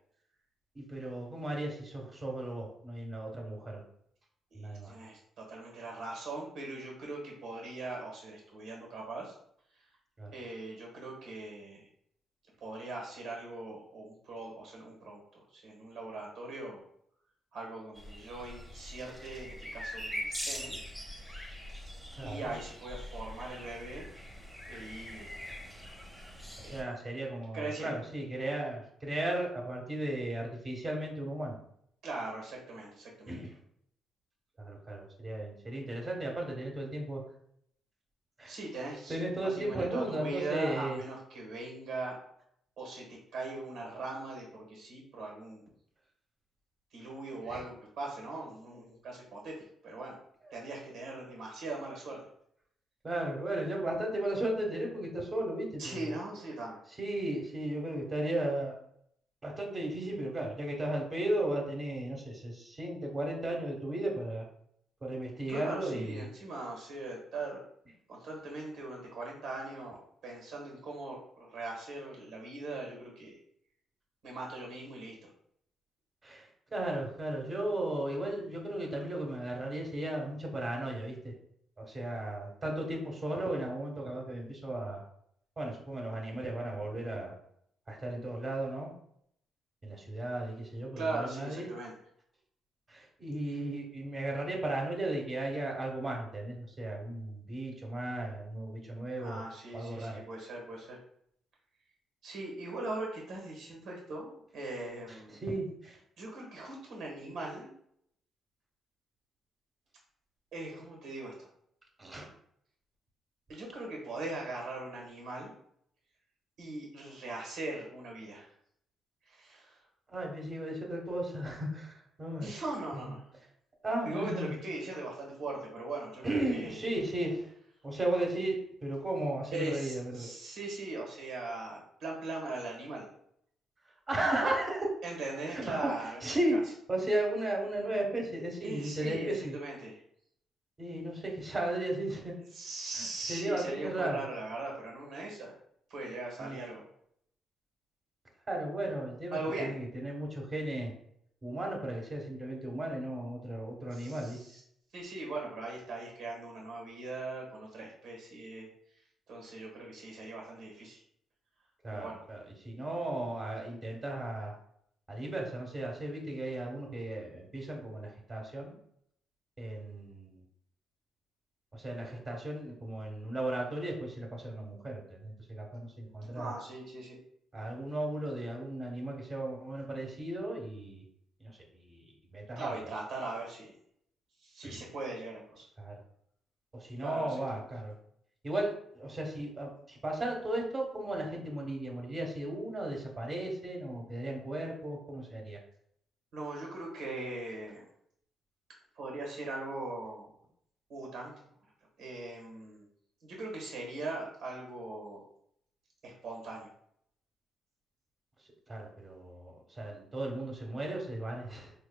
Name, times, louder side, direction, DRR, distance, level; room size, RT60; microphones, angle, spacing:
voice 1, 0.7-3.8 4.5-4.9 10.2-10.3 22.2-22.5 26.7-31.6 33.3-33.5 34.6-37.2 38.4-38.5 39.1-41.0 47.5-47.6 50.5-50.6 53.0-56.2 57.0-58.7 59.4-64.5 65.0-66.3 76.2-81.3 81.8-85.0 85.6-87.3 87.9-88.9 89.8-91.7 92.9-99.4 99.7-100.2 105.1-106.0 112.0-112.3 120.1-122.6 123.1-123.2 123.8-124.5 126.2-127.5 127.8-130.3 134.1-134.9 135.5-135.9 136.2-136.6 136.9-139.5 140.8-142.3 143.0-144.2 146.4-146.6 148.5-150.9 151.4-154.4 161.8-164.5 165.1-168.7 169.6-170.4 171.7-176.5 177.5-181.0 181.4-181.5 181.9-182.0 182.3-182.7 184.6-184.8 185.8-185.9 186.7-187.9 188.4-195.6 208.7-211.7, right 1 dB, 30° right, 0 dB, 1.2 m, -35 dB
voice 2, 4.5-9.3 10.3-11.9 12.6-16.8 17.5-20.8 22.2-24.1 24.7-25.4 26.6-26.8 27.5-27.9 32.0-33.4 38.4-42.2 42.8-45.6 46.9-50.2 50.5-52.2 55.8-56.8 65.5-67.6 68.1-73.4 74.2-75.3 91.0-91.9 99.2-101.0 102.2-105.4 106.2-107.7 110.5-111.5 113.5-115.5 116.6-118.5 119.3-119.8 122.4-123.2 124.0-126.8 129.5-133.1 135.0-136.3 138.6-140.0 142.5-145.5 145.9-146.8 149.3-149.7 153.9-154.6 154.9-158.7 159.3-161.0 161.9-162.2 176.3-177.2 182.5-183.7 184.4-185.7 187.0-187.6 196.3-197.8 198.9-200.3 200.9-201.3 202.0-202.9 203.2-205.2 206.0-206.7, right 2 dB, 75° right, -1 dB, 1.3 m, -40 dB
sound 1, 18.0-26.8, equal, ahead, 1.0 m, -43 dB
4.5 x 3.0 x 2.2 m, 0.69 s
cardioid pair, 90°, 0 cm